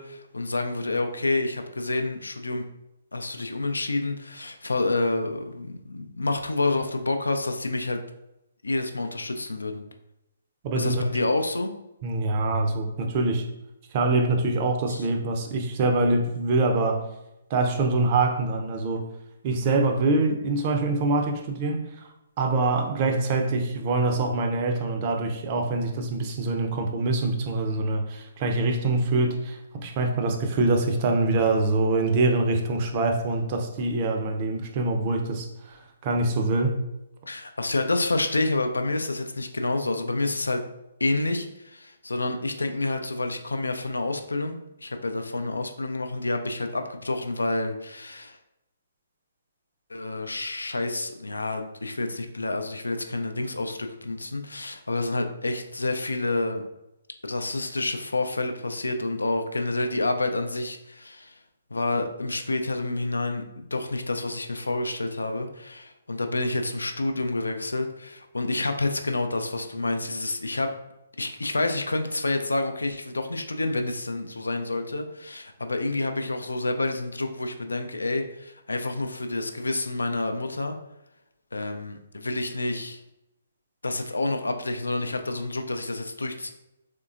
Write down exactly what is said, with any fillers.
und sagen würde, ja, okay, ich habe gesehen, Studium hast du dich umentschieden, ver, äh, mach tu, worauf du Bock hast, dass die mich halt jedes Mal unterstützen würden. Aber es Ist das ist, bei dir auch so? ja, also natürlich. Ich kann lebe natürlich auch das Leben, was ich selber leben will, aber da ist schon so ein Haken dran. Also ich selber will in zum Beispiel Informatik studieren, aber gleichzeitig wollen das auch meine Eltern und dadurch, auch wenn sich das ein bisschen so in einem Kompromiss und beziehungsweise so eine gleiche Richtung führt, habe ich manchmal das Gefühl, dass ich dann wieder so in deren Richtung schweife und dass die eher mein Leben bestimmen, obwohl ich das gar nicht so will. Achso, ja, das verstehe ich, aber bei mir ist das jetzt nicht genauso. Also bei mir ist es halt ähnlich, sondern ich denke mir halt so, weil ich komme ja von der Ausbildung, ich habe ja davor eine Ausbildung gemacht und die habe ich halt abgebrochen, weil äh, Scheiß, ja, ich will jetzt nicht, blä- also ich will jetzt keine Dingsausdrücke benutzen, aber es sind halt echt sehr viele rassistische Vorfälle passiert und auch generell die Arbeit an sich war im späteren hinein doch nicht das, was ich mir vorgestellt habe. Und da bin ich jetzt im Studium gewechselt und ich habe jetzt genau das, was du meinst. Dieses, ich habe, ich, ich weiß, ich könnte zwar jetzt sagen, okay, ich will doch nicht studieren, wenn es denn so sein sollte, aber irgendwie habe ich auch so selber diesen Druck, wo ich mir denke, ey, einfach nur für das Gewissen meiner Mutter ähm, will ich nicht das jetzt auch noch abbrechen, sondern ich habe da so einen Druck, dass ich das jetzt durchziehe.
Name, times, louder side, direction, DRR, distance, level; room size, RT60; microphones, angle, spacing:
voice 1, 0.0-2.6 3.1-8.0 8.6-9.8 10.8-11.7 14.9-15.0 37.3-40.6 41.0-48.4 49.9-56.6 57.2-61.4 61.7-70.8 71.2-80.8 81.5-83.0 83.8-86.5, left 2 dB, 75° left, 6 dB, 0.4 m, -28 dB
voice 2, 10.6-11.0 12.0-13.4 13.9-17.0 17.5-19.1 19.4-22.1 22.4-36.8, right 2 dB, 35° right, 4 dB, 0.5 m, -24 dB
3.6 x 3.3 x 2.4 m, 0.89 s
figure-of-eight pair, 130°, 0 cm